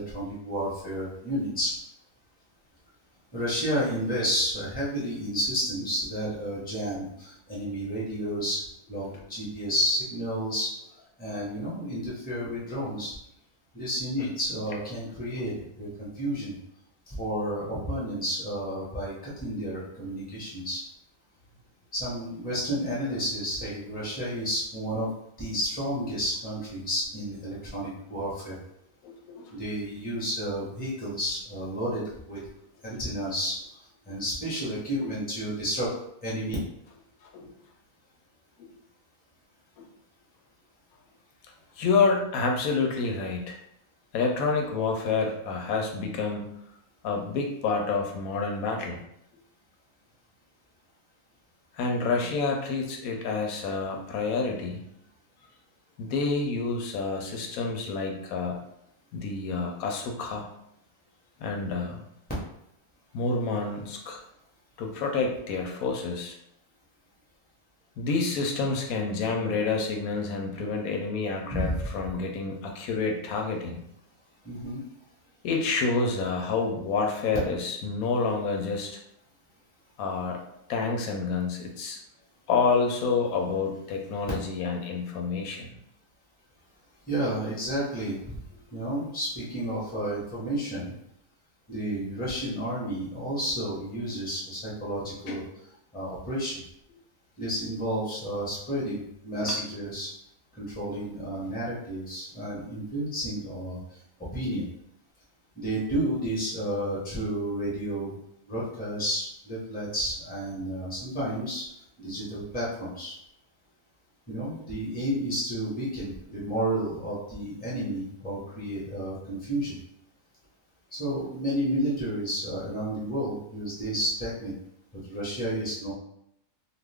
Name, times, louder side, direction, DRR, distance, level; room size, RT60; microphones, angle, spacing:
voice 1, 0.0-1.8 3.3-8.6 8.9-10.7 11.2-13.1 13.7-16.5 17.1-20.8 21.9-25.1 25.4-28.6 29.5-32.4 32.8-33.6 34.1-35.9 36.2-36.6 71.5-71.9 74.4-74.8 87.1-88.3 88.7-90.9 91.7-95.4 95.9-96.6 97.4-100.1 100.6-103.8 104.3-104.6 105.6-108.1 108.5-111.6 112.0-113.1 114.3-119.8 121.0-124.5 125.1-125.9, equal, 5° left, -7 dB, 0.9 m, -31 dB
voice 2, 29.0-29.5 35.0-35.1 37.3-37.5 38.6-38.7 39.8-39.9 41.8-43.6 44.1-46.5 47.0-49.0 51.8-54.8 56.0-58.6 59.1-60.5 61.4-62.0 63.1-64.2 64.8-66.4 68.0-73.8 75.4-79.0 80.0-80.4 80.7-82.0 82.5-85.7 95.3-95.4 99.4-99.5, left 4 dB, 80° left, 2 dB, 1.0 m, -28 dB
2.4 x 2.4 x 3.4 m, 0.77 s
omnidirectional pair, 1.5 m